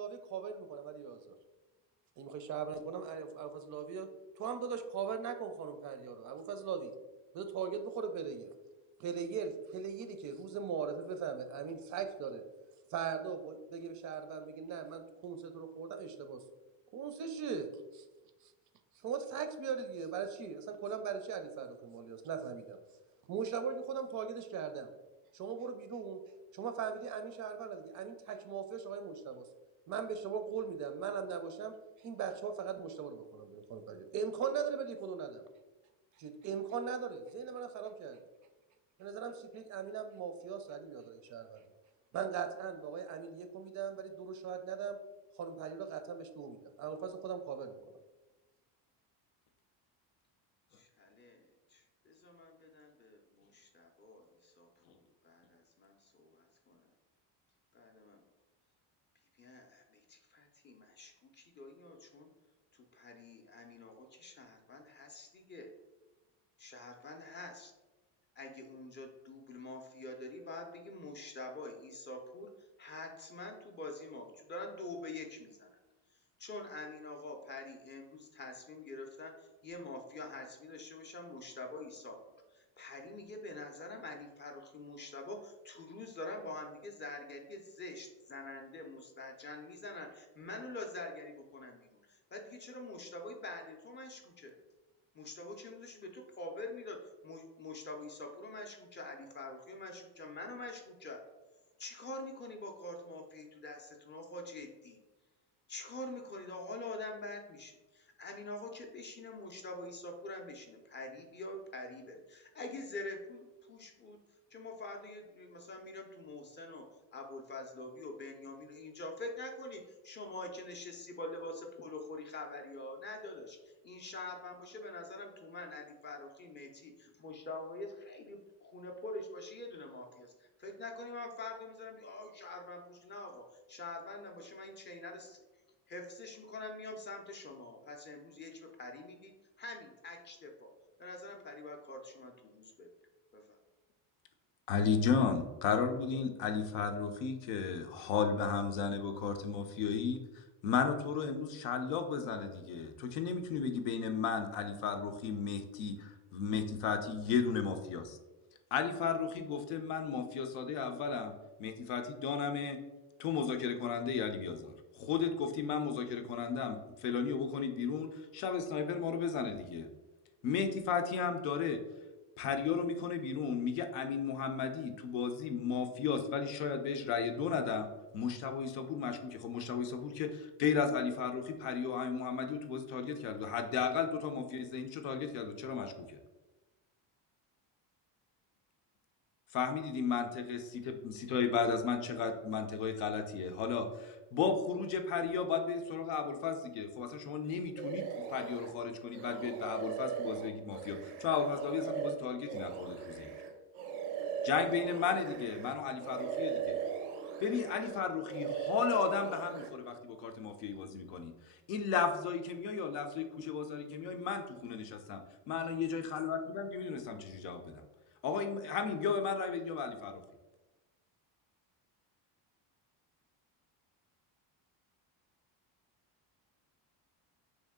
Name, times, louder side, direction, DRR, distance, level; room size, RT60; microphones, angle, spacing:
voice 1, 0.0-1.3 2.2-4.1 4.4-6.9 7.3-8.5 9.0-12.4 12.9-16.4 16.9-17.7 17.9-18.0 18.4-18.5 19.0-22.8 23.3-24.9 25.3-26.2 26.5-29.5 29.9-31.7 32.0-35.4 36.2-38.2 39.0-41.6 42.1-45.0 45.4-48.0, right 7 dB, 40° right, 8 dB, 0.4 m, -39 dB
voice 2, 50.7-56.9 57.7-58.2 59.4-62.3 62.7-65.7 66.6-67.7 68.4-72.5 72.8-75.7 76.4-79.3 79.6-82.2 82.5-94.6 95.1-101.2 101.8-105.0 105.7-114.2 114.5-116.9 117.1-135.4 135.9-139.3 139.6-140.7 141.0-142.9, left 2 dB, 25° left, 2 dB, 0.4 m, -46 dB
voice 3, 144.7-158.2 158.7-161.3 161.6-162.8 163.2-169.9 170.4-171.8 172.4-177.9 178.1-186.2 189.5-203.3 204.4-206.8 207.4-211.3 211.7-217.8 218.2-220.2, left 6 dB, 90° left, 7 dB, 0.6 m, -34 dB
sound 1, 197.8-198.7 199.1-205.7 206.0-208.0 208.3-209.7, right 7 dB, 90° right, 0.6 m, -39 dB
3.1 x 2.7 x 3.5 m, 1.1 s
cardioid pair, 115°, 46 cm